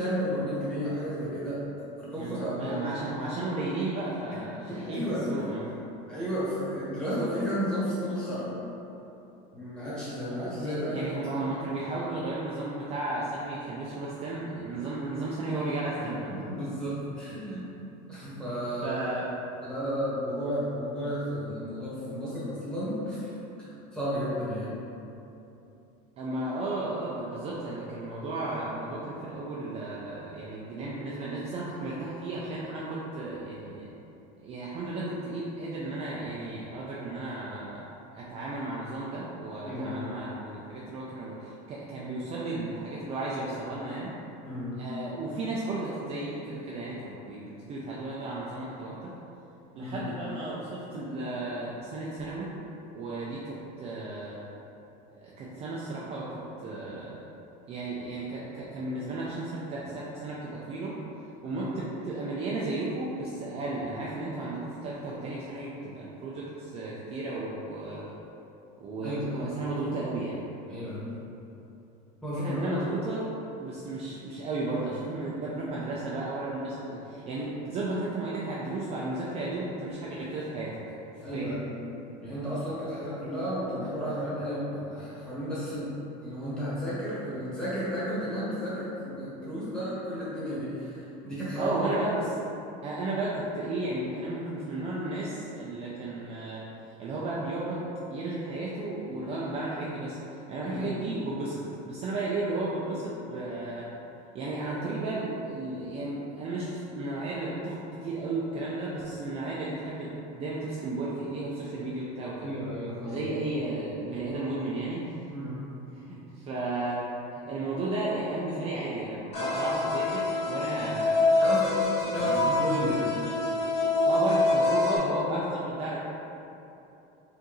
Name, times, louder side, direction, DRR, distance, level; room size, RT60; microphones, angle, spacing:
voice 1, 0.0-1.7 2.0-2.9 4.3-4.4 4.7-5.5 6.1-8.5 9.5-11.1 16.3-17.6 18.1-19.0 19.6-23.3 23.6-24.7 39.6-40.1 44.4-44.8 49.8-50.1 61.4-61.6 69.0-69.5 70.7-71.0 72.2-72.7 81.2-81.7 82.2-85.9 86.2-91.7 99.2-99.4 100.6-100.9 112.4-113.2 115.3-115.6 121.4-121.8 122.1-123.1, equal, 5° left, -11 dB, 1.2 m, -33 dB
voice 2, 2.2-5.7 10.3-16.4 18.8-19.3 26.2-33.9 34.4-37.8 38.1-44.1 44.8-49.1 49.7-52.5 52.9-54.5 55.1-57.2 57.7-61.0 61.4-68.1 68.8-70.4 72.3-73.3 73.6-80.8 81.1-81.5 91.6-92.5 92.8-103.9 104.3-112.6 113.1-115.3 115.9-117.0 117.3-121.3 122.0-122.4 124.0-126.0, right 2 dB, 30° right, -6 dB, 0.4 m, -34 dB
sound 1, 119.3-125.0, left 2 dB, 35° left, 0.9 m, -26 dB
4.5 x 2.6 x 3.0 m, 2.9 s
cardioid pair, 150°, 19 cm